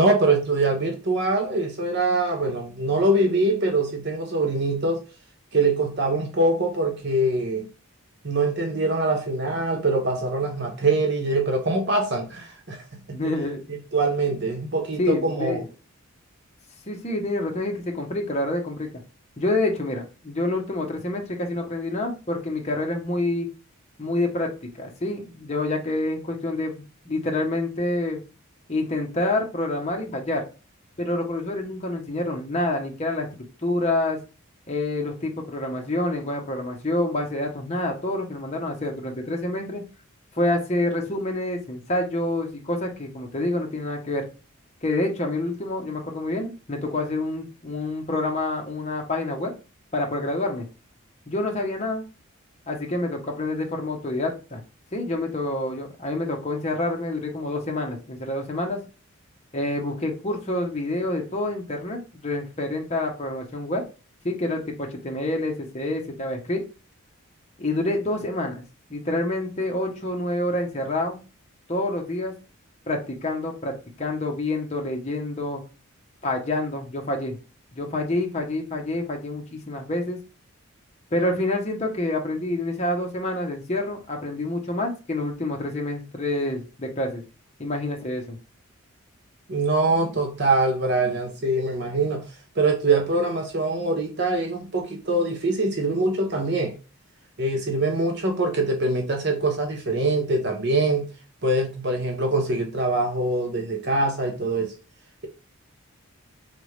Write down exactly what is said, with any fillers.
No, pero estudiar virtual, eso era, bueno, no lo viví, pero sí tengo sobrinitos que le costaba un poco porque no entendieron a la final, pero pasaron las materias. Y yo dije, pero ¿cómo pasan? Virtualmente, es un poquito Sí, eh, como, sí, sí, tiene razón, es que se complica, la verdad se complica. Yo de hecho, mira, yo en los últimos tres semestres casi no aprendí nada porque mi carrera es muy, muy de práctica, ¿sí? Yo ya que es cuestión de literalmente intentar programar y fallar, pero los profesores nunca nos enseñaron nada, ni qué eran las estructuras, eh, los tipos de programación, lenguaje de programación, base de datos, nada. Todo lo que nos mandaron a hacer durante tres semestres fue hacer resúmenes, ensayos y cosas que, como te digo, no tienen nada que ver. Que de hecho, a mí el último, yo me acuerdo muy bien, me tocó hacer un, un programa, una página web para poder graduarme. Yo no sabía nada, así que me tocó aprender de forma autodidacta. Sí, yo me tocó, yo, a mí me tocó encerrarme, duré como dos semanas, me encerré dos semanas, eh, busqué cursos, videos de todo internet referente a la programación web, sí, que era tipo H T M L, C S S, JavaScript, y duré dos semanas, literalmente ocho o nueve horas encerrado, todos los días, practicando, practicando, viendo, leyendo, fallando. Yo fallé, yo fallé y fallé y fallé, fallé muchísimas veces, pero al final siento que aprendí en esas dos semanas de encierro, aprendí mucho más que en los últimos tres semestres de clases. Imagínese eso. no total, Brian, sí, me imagino. Pero estudiar programación ahorita es un poquito difícil, sirve mucho también. Eh, sirve mucho porque te permite hacer cosas diferentes también. Puedes, por ejemplo, conseguir trabajo desde casa y todo eso.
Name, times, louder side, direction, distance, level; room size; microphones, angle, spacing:
voice 1, 0.0-5.0 5.5-7.7 8.2-12.8 13.1-13.2 13.7-15.6 89.5-92.3 92.6-96.7 97.4-101.1 101.4-104.7, right 2 dB, 50° right, 0.7 m, -23 dB
voice 2, 13.1-13.6 15.0-15.6 16.9-18.9 19.4-23.5 24.0-28.2 28.7-30.4 31.0-34.2 34.7-39.8 40.3-44.3 44.8-49.5 49.9-50.7 51.3-52.0 52.7-54.6 54.9-58.8 59.5-63.8 64.2-66.6 67.6-68.6 68.9-71.2 71.7-72.3 72.9-75.6 76.2-77.4 77.7-80.2 81.1-87.2 87.6-88.4, left 2 dB, 30° left, 0.8 m, -27 dB
4.0 x 3.4 x 3.2 m
head